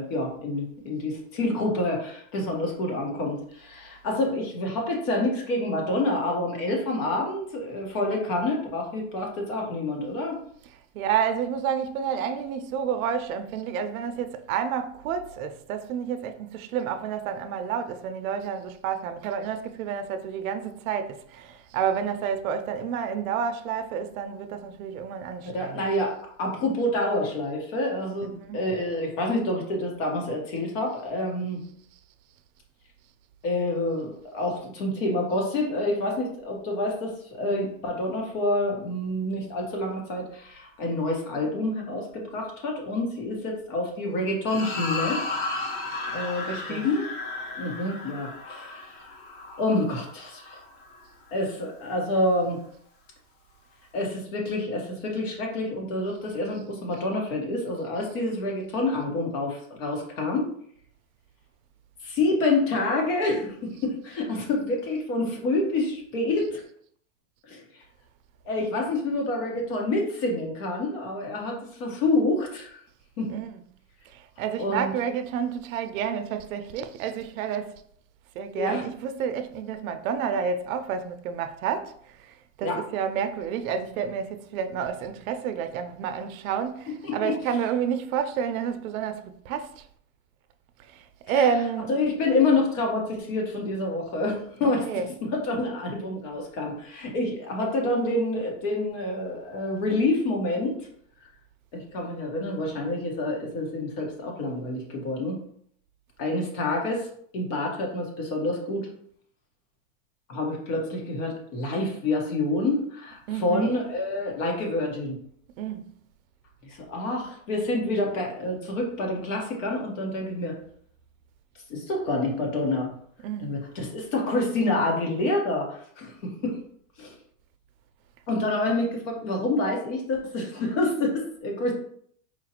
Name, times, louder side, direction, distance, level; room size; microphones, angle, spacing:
voice 1, 0.0-10.4 25.4-31.6 33.4-45.2 46.1-47.1 47.6-49.0 49.6-50.6 51.3-52.6 53.9-60.5 62.0-63.6 63.8-66.6 67.5-67.6 68.4-72.8 73.2-73.3 74.6-74.9 78.5-78.8 82.6-82.8 87.0-87.4 91.3-91.5 91.9-94.9 95.2-100.8 101.7-105.4 106.2-107.1 107.3-108.9 110.3-115.2 116.6-120.5 121.7-122.9 123.4-126.6 127.0-127.1 128.3-131.7, left 2 dB, 60° left, 1.3 m, -27 dB
voice 2, 10.9-25.8 28.4-28.6 46.4-46.9 73.3-73.6 74.1-77.8 78.4-81.9 82.2-89.8 90.9-91.9 94.9-95.1 113.3-113.8 115.6-115.9 123.2-123.5, right 7 dB, 75° right, 0.5 m, -30 dB
sound 1, 44.5-51.0, left 3 dB, 35° left, 0.6 m, -34 dB
4.5 x 2.4 x 2.9 m
supercardioid pair, 145°, 42 cm